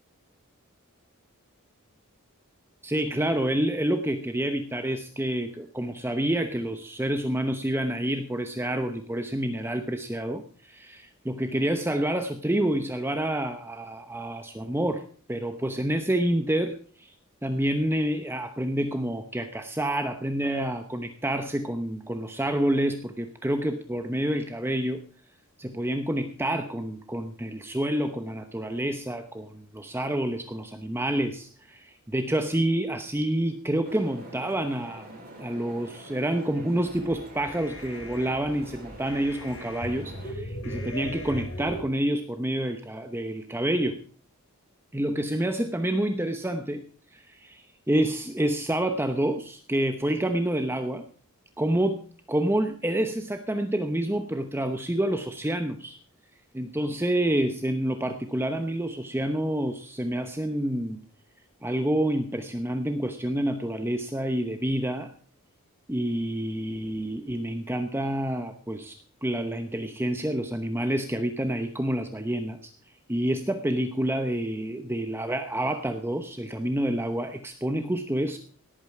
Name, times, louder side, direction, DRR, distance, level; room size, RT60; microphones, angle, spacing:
voice 1, 2.8-15.0 15.3-17.1 17.4-25.0 25.6-44.0 44.9-46.8 47.1-51.0 51.6-52.0 52.3-56.0 56.5-61.0 61.6-65.1 65.9-72.7 73.1-78.4, right 1 dB, 10° right, 7 dB, 0.9 m, -28 dB
Grand Central Station, 33.8-40.3, right 1 dB, 45° right, 4.8 m, -46 dB
sound 1, 36.8-41.8, equal, 70° left, 4.1 m, -39 dB
18.0 x 8.8 x 4.8 m, 0.43 s
head